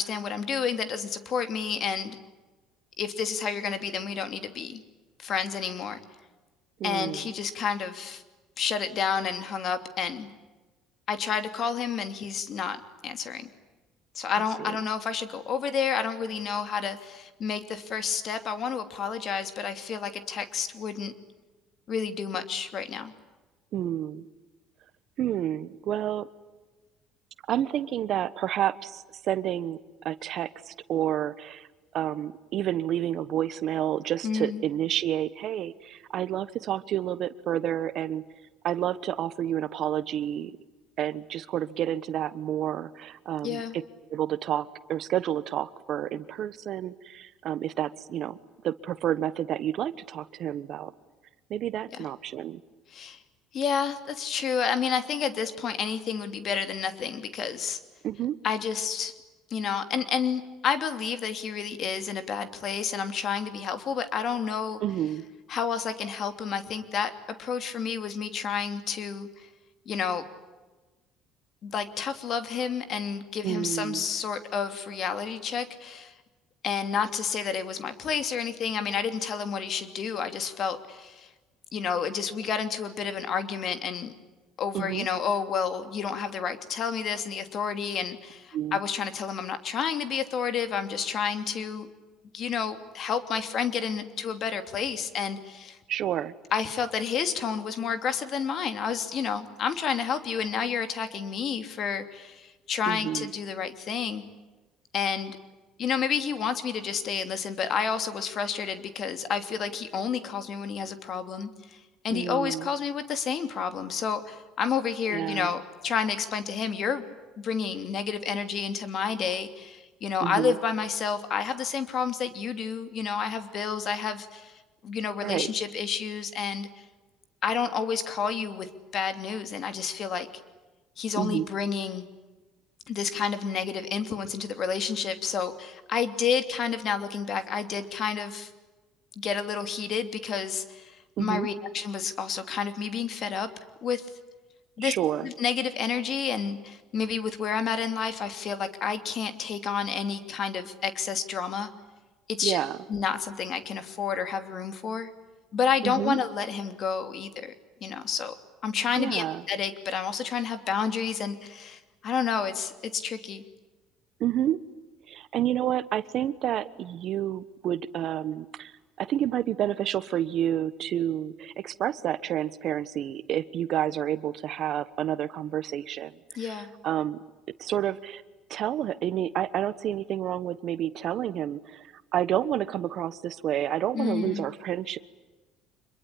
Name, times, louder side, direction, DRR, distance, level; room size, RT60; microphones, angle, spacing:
voice 1, 0.0-2.2 3.0-4.8 5.2-6.0 6.8-8.2 8.6-10.3 11.1-12.8 13.0-13.5 14.1-21.1 21.9-23.1 34.2-34.6 43.4-43.8 52.9-53.2 53.5-57.8 58.4-59.1 59.5-64.8 65.5-67.1 67.4-69.5 69.9-70.2 71.6-76.1 76.6-81.3 81.7-84.1 84.6-91.9 92.3-95.8 96.5-104.2 104.9-105.4 105.8-117.0 117.4-124.5 124.8-126.7 127.4-128.7 128.9-130.3 131.0-132.1 132.9-138.5 139.2-143.5 143.8-144.1 144.8-144.9 145.2-151.7 152.3-152.6 152.9-155.1 155.5-157.5 157.8-158.3 158.6-163.4 176.4-176.7 183.9-184.5, left 7 dB, 50° left, 9 dB, 2.9 m, -30 dB
voice 2, 6.8-7.2 14.6-14.8 23.7-24.2 25.2-26.3 27.5-29.8 30.0-31.7 31.9-38.2 38.6-40.5 41.0-43.8 44.1-48.4 48.6-50.9 51.5-52.6 58.0-58.4 64.8-65.2 73.4-74.0 84.7-85.1 88.5-88.8 95.9-96.3 102.9-103.3 112.1-112.7 115.1-115.5 120.2-120.6 125.2-125.5 131.2-131.5 141.2-141.5 144.8-145.3 152.4-152.8 155.8-156.2 159.0-159.4 164.2-164.6 165.1-168.7 169.0-177.2 177.6-178.2 178.5-185.0, right 11 dB, 55° right, 15 dB, 1.2 m, -29 dB
26.0 x 22.5 x 10.0 m, 1.2 s
supercardioid pair, 100°, 0 cm